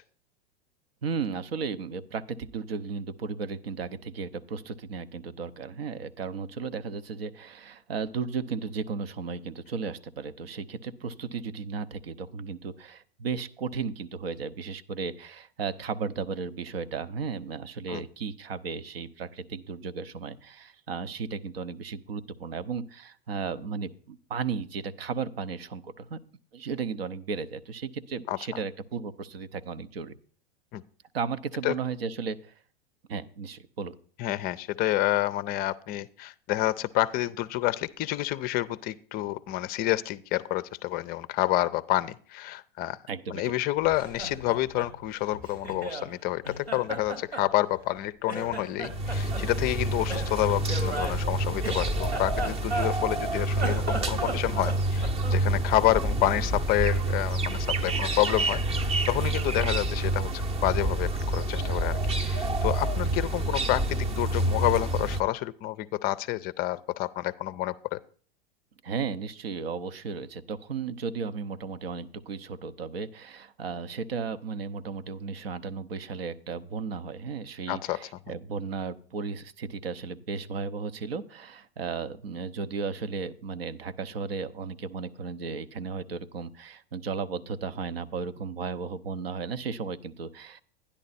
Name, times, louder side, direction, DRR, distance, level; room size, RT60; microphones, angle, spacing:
voice 1, 1.0-26.2 26.5-30.2 31.1-32.5 33.1-34.0 43.1-43.5 68.8-90.6, right 5 dB, 70° right, 12 dB, 0.9 m, -35 dB
voice 2, 34.2-43.0 43.3-68.0 77.7-78.0, left 16 dB, 30° left, 16 dB, 0.5 m, -29 dB
Laughter, 43.8-46.1 46.4-48.0 48.2-49.4 50.1-53.2 53.5-55.4, right 2 dB, 90° right, 3.0 m, -36 dB
sound 1, 48.9-65.2, right 1 dB, 20° right, 0.8 m, -28 dB
12.5 x 10.0 x 4.1 m, 0.43 s
figure-of-eight pair, 95°, 31 cm